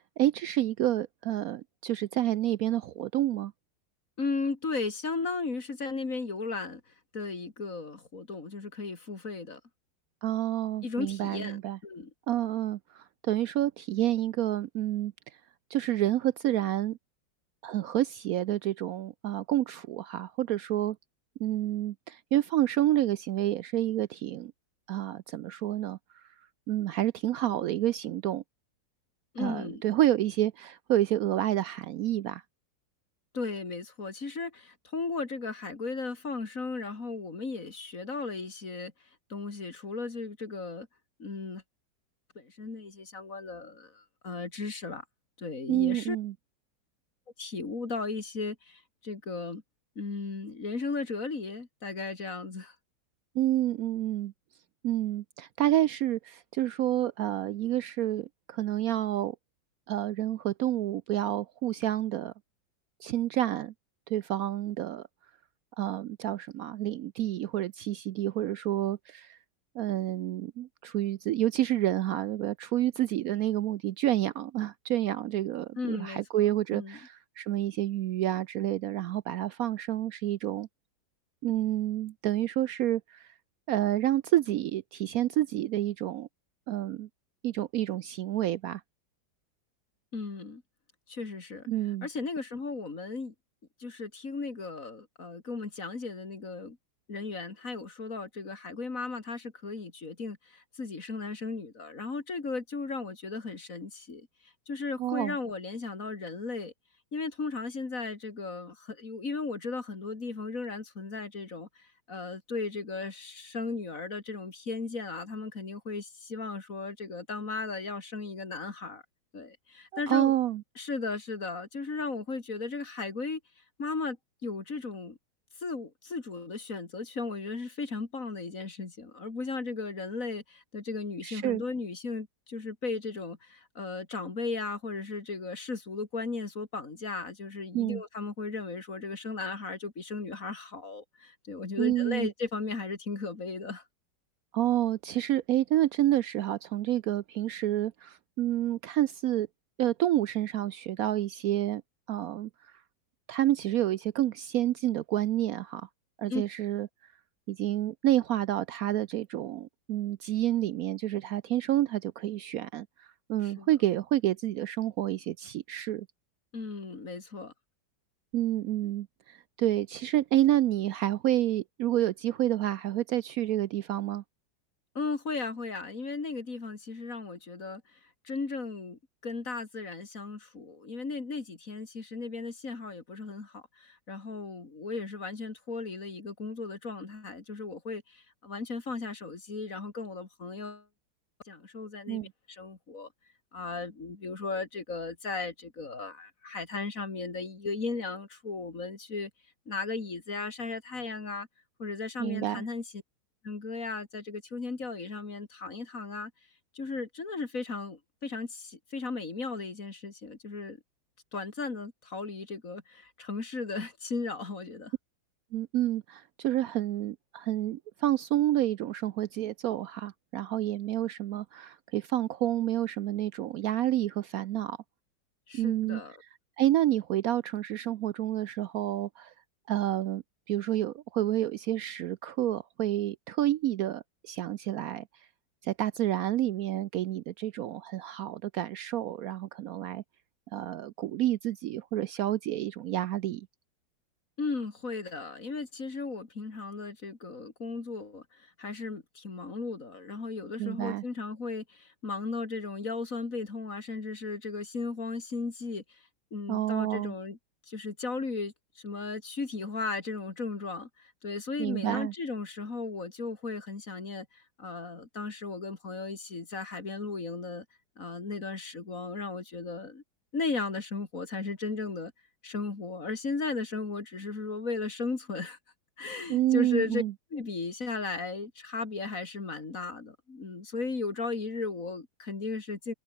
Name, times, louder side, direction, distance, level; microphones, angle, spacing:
voice 1, 0.2-3.5 10.2-11.8 12.3-15.1 15.7-17.0 17.6-21.0 21.4-24.5 24.9-26.0 26.7-28.4 29.4-32.4 45.7-46.3 53.3-54.3 54.8-59.4 59.9-62.3 63.0-63.7 64.1-65.0 65.8-69.4 69.7-80.7 81.4-83.3 83.7-86.3 86.7-87.1 87.4-88.8 91.7-92.1 105.0-105.4 120.1-120.6 131.2-131.6 137.7-138.0 141.8-142.3 144.5-149.5 149.8-151.8 152.1-152.5 153.3-155.9 156.2-156.9 157.5-166.1 168.3-174.2 192.1-192.3 202.2-202.6 215.5-224.8 225.5-226.0 226.6-229.3 229.7-235.1 235.6-240.0 240.5-243.5 250.6-251.0 256.5-257.1 261.6-262.1 276.3-277.1, right 13 dB, 80° right, 0.7 m, -29 dB
voice 2, 4.2-6.8 7.1-9.6 10.8-12.1 29.3-29.8 33.3-38.9 39.3-40.9 41.2-41.6 42.4-45.0 45.4-46.2 47.4-49.6 50.0-52.7 75.8-77.0 90.1-90.6 91.1-91.6 92.0-93.3 93.8-96.8 97.1-104.3 104.7-106.7 107.1-111.7 112.1-119.0 119.3-120.3 120.8-123.4 123.8-124.2 124.4-125.2 125.6-143.8 156.3-156.4 163.4-163.7 166.5-167.5 174.9-177.8 178.2-190.8 191.5-193.1 193.5-199.3 199.7-201.5 201.8-202.8 203.4-206.3 206.7-210.8 211.3-214.9 225.5-226.1 244.4-255.8 256.3-257.4 257.7-267.6 268.0-270.0 270.3-272.1 272.4-275.6 276.0-277.0 277.3-282.9, left 4 dB, 45° left, 2.9 m, -36 dB
omnidirectional pair, 2.1 m